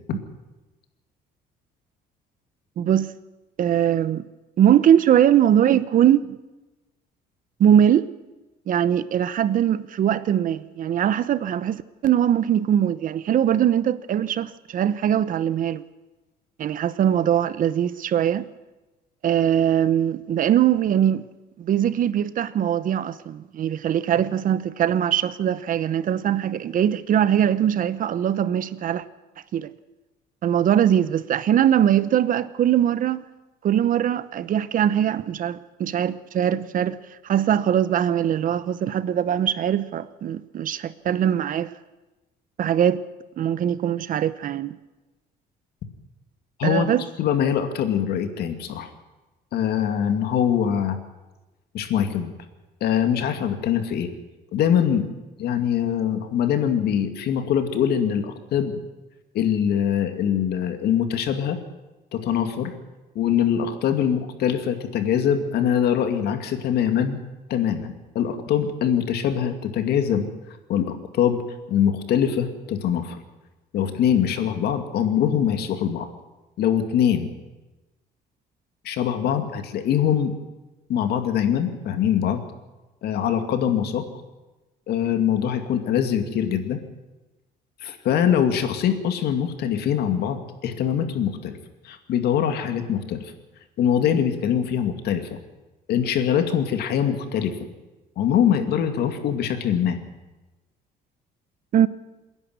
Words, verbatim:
بص، آم، ممكن شوية الموضوع يكون ممل، يعني إلى حد في وقت ما، يعني على حسب. أنا بحس إن هو ممكن يكون مود، يعني حلو برضو إن أنت تقابل شخص مش عارف حاجة وتعلمها له. يعني حاسة الموضوع لذيذ شوية. آم، لأنه يعني بيزيكلي بيفتح مواضيع أصلا، يعني بيخليك عارف مثلا تتكلم مع الشخص ده في حاجة، إن أنت مثلا حاجة جاي تحكي له على حاجة لقيته مش عارفها، الله طب ماشي تعالى أحكي لك. فالموضوع لذيذ. بس احيانا لما يفضل بقى كل مره كل مره اجي احكي عن حاجه مش عارف مش عارف مش عارف مش عارف، حاسه خلاص بقى همل، اللي هو خلاص الحد ده بقى مش عارف، فمش هتكلم معاه في حاجات ممكن يكون مش عارفها يعني. هو أه انا بس شخصي بقى ميال اكتر للرأي التاني بصراحة. آه ان هو مش مواكب، آه مش عارف انا بتكلم في ايه دايما. يعني آه هما دايما بي في مقولة بتقول ان الاقطاب ال- ال- المتشابهة تتنافر، وان الاقطاب المختلفة تتجاذب. انا ده رأيي العكس تماما تماما. الاقطاب المتشابهة تتجاذب، والاقطاب المختلفة تتنافر. لو اتنين مش شبه بعض عمرهم ما يصلحوا لبعض. لو اتنين شبه بعض هتلاقيهم مع بعض دايما فاهمين بعض، آه، على قدم وساق. آه، الموضوع هيكون ألذ بكتير جدا. فلو شخصين أصلا مختلفين عن بعض اهتماماتهم مختلفة، بيدوروا على حاجات مختلفة، المواضيع اللي بيتكلموا فيها مختلفة، انشغالاتهم في الحياة مختلفة، عمرهم ما يقدروا يتوافقوا بشكل ما.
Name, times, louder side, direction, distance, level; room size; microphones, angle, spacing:
voice 1, 2.8-3.1 3.6-4.3 4.6-6.4 7.6-8.1 8.7-15.8 16.6-18.5 19.2-21.3 21.6-29.0 29.5-29.7 30.4-33.2 33.6-37.0 37.2-41.7 42.6-43.0 43.4-44.8 46.6-47.0 101.7-101.9, right 10 dB, 55° right, 0.9 m, -21 dB
voice 2, 47.2-48.9 49.5-51.0 51.7-52.3 52.8-54.1 54.5-55.1 55.4-58.8 59.3-61.6 62.1-62.7 63.1-67.2 67.5-70.3 70.7-71.4 71.7-73.2 73.7-76.1 76.6-77.3 78.8-80.3 80.9-82.5 83.0-84.1 84.9-86.8 87.8-91.6 91.8-93.3 93.8-95.3 95.9-97.5 98.2-100.0, left 9 dB, 70° left, 2.5 m, -23 dB
27.0 x 11.0 x 9.5 m
cardioid pair, 110°, 17 cm